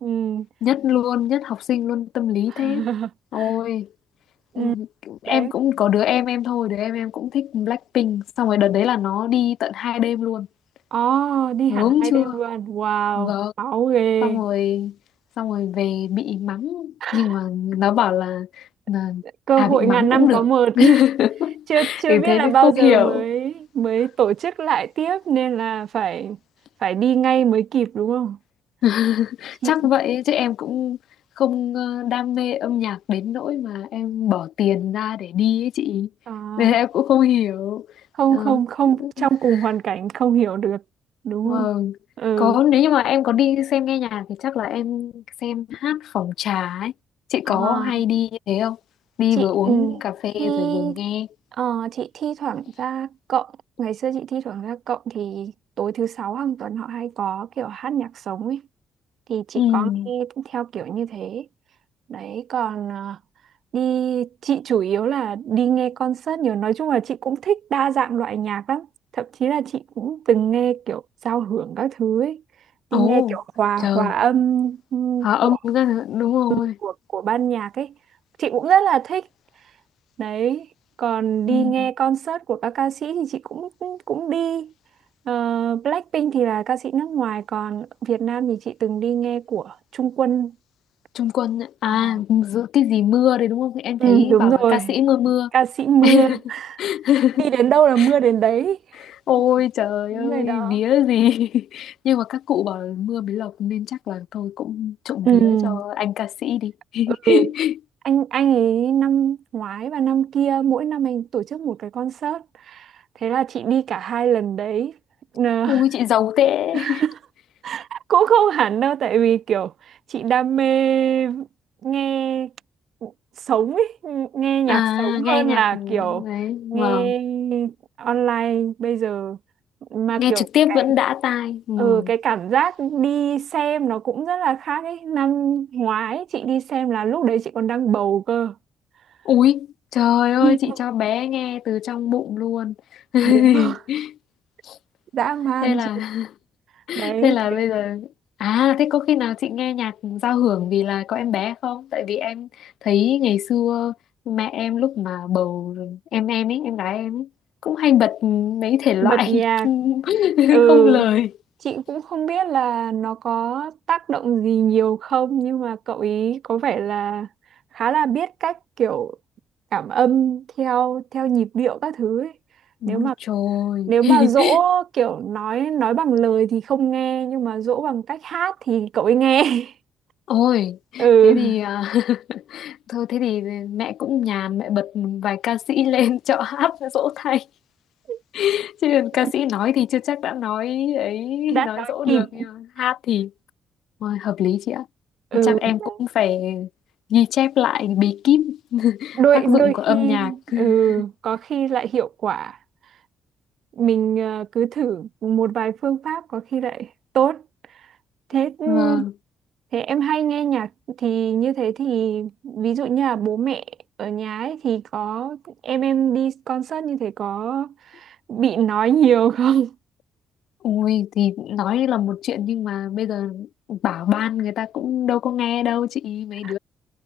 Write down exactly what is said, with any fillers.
Ừ. Nhất luôn, nhất học sinh luôn, tâm lý thế. Ôi. Ừ. Ừ, em Đấy. cũng có đứa em em thôi, đứa em em cũng thích Blackpink, xong rồi đợt đấy là nó đi tận hai đêm luôn. Ồ, đi hẳn Gớm hai đêm chưa? luôn. Wow, Vâng. máu xong ghê. rồi xong rồi về bị mắng, nhưng mà nó bảo là, là Cơ à bị hội mắng ngàn năm cũng có được. một. Chưa chưa Thì biết thế là mới bao không giờ hiểu. mới mới tổ chức lại tiếp nên là phải phải đi ngay mới kịp đúng không? Chắc vậy chứ em cũng không ờ, đam mê âm nhạc đến nỗi mà em bỏ tiền ra để đi ấy chị, nên À, em cũng không hiểu. không Đó. không không trong cùng hoàn cảnh không hiểu được đúng không? Vâng. Ừ. Có, nếu như mà em có đi xem nghe nhạc thì chắc là em xem hát phòng trà ấy. Chị có À, hay đi như thế không? Đi vừa chị ừ, uống cà phê thi rồi vừa nghe. ờ, chị thi thoảng ra cộng, ngày xưa chị thi thoảng ra cộng thì tối thứ sáu hàng tuần họ hay có kiểu hát nhạc sống ấy, thì Ừ. chị có nghe theo kiểu như thế. Đấy còn ờ, đi chị chủ yếu là đi nghe concert nhiều, nói chung là chị cũng thích đa dạng loại nhạc lắm, thậm chí là chị cũng từng nghe kiểu giao hưởng các thứ ấy, đi nghe Ồ, kiểu hòa hòa trời, âm ừm, hóa âm của ra đúng rồi. của của ban nhạc ấy, chị cũng rất là thích. Đấy còn Ừ. đi nghe concert của các ca sĩ thì chị cũng cũng đi. Ờ, Blackpink thì là ca sĩ nước ngoài, còn Việt Nam thì chị từng đi nghe của Trung Quân. Trung Quân ạ. À, giữ cái gì mưa đấy đúng không? Em Ừ, thấy đúng bảo là ca rồi, sĩ mưa mưa. ca sĩ mưa, đi đến đâu là mưa đến đấy. Ôi trời Những người ơi, đó. vía gì. Nhưng mà các cụ bảo là mưa mới lộc, nên chắc là thôi cũng trộm Ừ. vía cho anh ca sĩ đi. Ừ. anh anh ấy năm ngoái và năm kia mỗi năm anh tổ chức một cái concert, thế là chị đi cả hai lần đấy. Ờ, Ôi chị giàu thế. cũng không hẳn đâu, tại vì kiểu chị đam mê nghe sống ấy, nghe nhạc sống À, nghe hơn nhạc là kiểu đấy. Vâng. nghe online bây giờ, mà Nghe kiểu trực tiếp cái vẫn đã tai. Ừ. ừ, cái cảm giác đi xem nó cũng rất là khác ấy. Năm ngoái chị đi xem là lúc đấy chị còn đang bầu cơ. Ui, trời ơi, chị cho bé nghe từ trong bụng luôn. Đúng rồi, dã Thế man chị. là thế Đấy là thế. bây giờ, à thế có khi nào chị nghe nhạc giao hưởng vì là có em bé không? Tại vì em thấy ngày xưa mẹ em lúc mà bầu em em ấy, em gái em ấy, cũng hay bật mấy thể Bật loại nhạc. Ừ, không lời. chị cũng không biết là nó có tác động gì nhiều không, nhưng mà cậu ý có vẻ là khá là biết cách kiểu cảm âm theo theo nhịp điệu các thứ ấy. Nếu Ôi mà trời. nếu mà dỗ kiểu nói nói bằng lời thì không nghe, nhưng mà dỗ bằng cách hát thì cậu ấy nghe. Ôi, thế Ừ. thì à, thôi thế thì mẹ cũng nhàn, mẹ bật vài ca sĩ lên cho hát dỗ thay. Chứ ca sĩ nói thì chưa chắc đã nói ấy, Đã nói nói dỗ kịp. được, nhưng mà hát thì ôi, hợp lý chị ạ. Chắc Ừ. em cũng phải ghi chép lại bí kíp đôi tác dụng đôi của âm khi nhạc. ừ, có khi lại hiệu quả, mình ờ, cứ thử một vài phương pháp có khi lại tốt. Thế ừ, Vâng. thế em hay nghe nhạc thì như thế thì ví dụ như là bố mẹ ở nhà ấy thì có em em đi concert như thế có bị nói nhiều không? Ôi thì nói là một chuyện, nhưng mà bây giờ bảo ban người ta cũng đâu có nghe đâu chị, mấy đứa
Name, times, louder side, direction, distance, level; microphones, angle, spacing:
voice 1, 0.0-0.5 2.6-3.5 4.5-4.7 5.3-5.5 10.9-14.4 17.0-17.3 19.5-21.0 21.7-26.4 26.8-28.4 29.6-29.7 36.3-36.7 38.2-40.8 41.2-41.7 42.2-42.6 47.5-47.9 49.4-50.0 50.4-51.0 51.6-53.5 53.8-55.5 55.8-58.6 59.3-61.4 62.1-63.2 63.7-68.9 69.1-72.4 72.9-75.5 76.8-77.9 78.4-79.3 80.2-80.7 81.0-84.7 85.2-90.5 91.8-92.1 94.0-94.9 95.5-96.6 97.4-98.8 100.1-100.8 105.2-105.8 107.1-107.5 108.0-112.8 113.2-114.9 115.3-115.8 116.7-117.1 117.6-119.7 120.1-121.5 121.8-122.5 123.0-123.1 123.5-126.2 126.7-129.4 129.9-130.8 131.8-138.5 140.4-140.7 143.2-143.7 145.1-145.8 146.9-147.4 159.0-159.7 160.5-161.1 161.6-167.3 167.7-169.1 169.7-172.3 172.9-173.1 173.9-179.7 181.0-181.6 188.1-188.2 191.5-192.3 195.3-196.0 199.2-202.6 203.8-206.9 207.1-207.4 208.3-209.0 209.7-210.7 211.0-213.6 214.0-215.4 215.6-217.7 218.3-219.7 226.4-226.5, right 9 dB, 65° right, 1.7 m, -21 dB
voice 2, 0.6-2.9 3.3-3.9 4.6-10.5 11.7-12.4 13.2-13.5 14.2-14.9 15.4-19.2 19.6-20.4 20.8-23.3 28.8-31.0 31.4-36.1 36.6-37.9 38.3-38.6 39.0-39.3 41.4-42.0 42.4-46.9 47.3-48.8 49.2-51.3 59.6-60.1 72.9-73.4 73.8-74.1 75.2-76.7 81.5-81.9 91.1-95.5 96.0-96.4 96.8-97.5 98.0-98.1 99.3-107.7 115.7-117.0 124.7-127.1 130.2-132.1 139.3-139.7 139.9-144.1 144.6-144.8 145.6-146.3 146.9-148.1 148.4-153.9 154.3-157.3 157.6-161.3 172.8-174.6 180.3-187.5 188.3-192.5 192.8-193.3 194.0-194.9 195.4-196.7 197.1-200.8 208.7-209.1 220.6-226.6, left 11 dB, 75° left, 0.4 m, -21 dB
cardioid pair, 90°, 0 cm